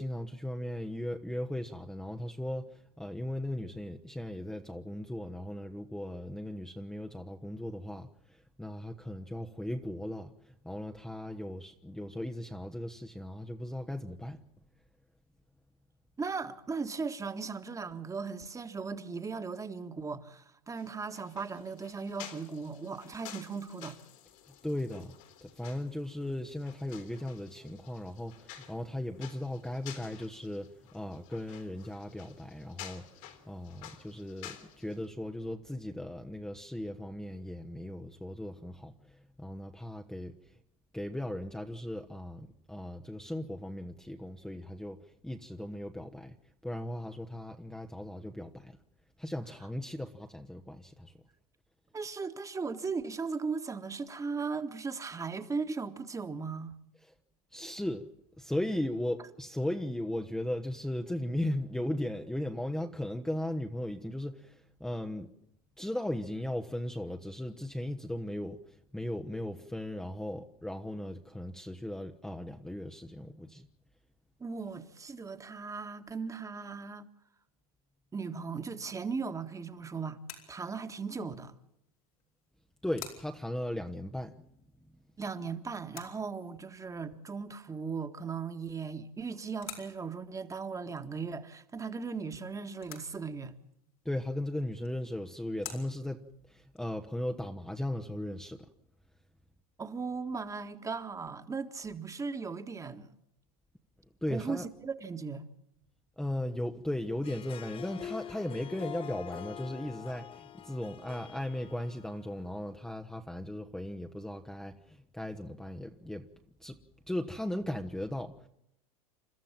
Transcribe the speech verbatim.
经常出去外面约约会啥的。然后他说，呃，因为那个女生也现在也在找工作，然后呢，如果那个女生没有找到工作的话，那她可能就要回国了。然后呢，他有有时候一直想到这个事情，然后他就不知道该怎么办。那那确实啊，你想这两个很现实的问题，一个要留在英国，但是他想发展那个对象又要回国，哇，这还挺冲突的。对的，反正就是现在他有一个这样子的情况，然后然后他也不知道该不该就是啊、呃跟人家表白，然后啊、呃就是觉得说就是说自己的那个事业方面也没有说做得很好，然后呢怕给给不了人家就是啊啊、呃呃这个生活方面的提供，所以他就一直都没有表白，不然的话他说他应该早早就表白了，他想长期的发展这个关系，他说。但是但是我记得你上次跟我讲的是他不是才分手不久吗？是，所以我所以我觉得就是这里面有点有点猫腻，他可能跟他女朋友已经就是嗯知道已经要分手了，只是之前一直都没有没有没有分，然后然后呢可能持续了啊、呃两个月的时间，我估计。我记得他跟他女朋友就前女友吧，可以这么说吧，谈了还挺久的。对，他谈了两年半。两年半，然后就是中途可能也预计要分手，中间耽误了两个月，但他跟这个女生认识了有四个月。对，他跟这个女生认识有四个月，他们是在呃朋友打麻将的时候认识的。Oh my god，那岂不是有一点对他，红后心的感觉？呃，有对有点这种感觉，但是他他也没跟人家表白嘛，就是一直在这种暧暧昧关系当中，然后呢，他他反正就是回应也不知道该该怎么办，也也只就是他能感觉到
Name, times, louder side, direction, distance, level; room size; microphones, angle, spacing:
voice 1, 0.0-14.4 24.6-25.1 25.4-40.4 40.9-46.4 46.6-48.8 49.2-51.1 57.5-58.1 58.4-65.3 65.8-73.7 82.8-84.4 84.8-84.9 94.0-98.7 104.2-104.7 106.2-116.3 116.6-116.8 117.1-118.5, left 1 dB, 5° left, 1.1 m, -37 dB
voice 2, 16.2-24.0 51.9-56.8 74.4-77.1 78.1-80.2 80.5-81.5 85.2-93.6 99.8-103.1 104.3-105.5, right 5 dB, 15° right, 1.7 m, -37 dB
sound 1, 20.8-35.1, left 11 dB, 65° left, 3.4 m, -52 dB
sound 2, 79.2-97.4, left 8 dB, 90° left, 4.8 m, -54 dB
Harp, 107.1-112.5, left 9 dB, 30° left, 0.8 m, -45 dB
29.5 x 13.0 x 7.5 m
hypercardioid pair, 105°, 18 cm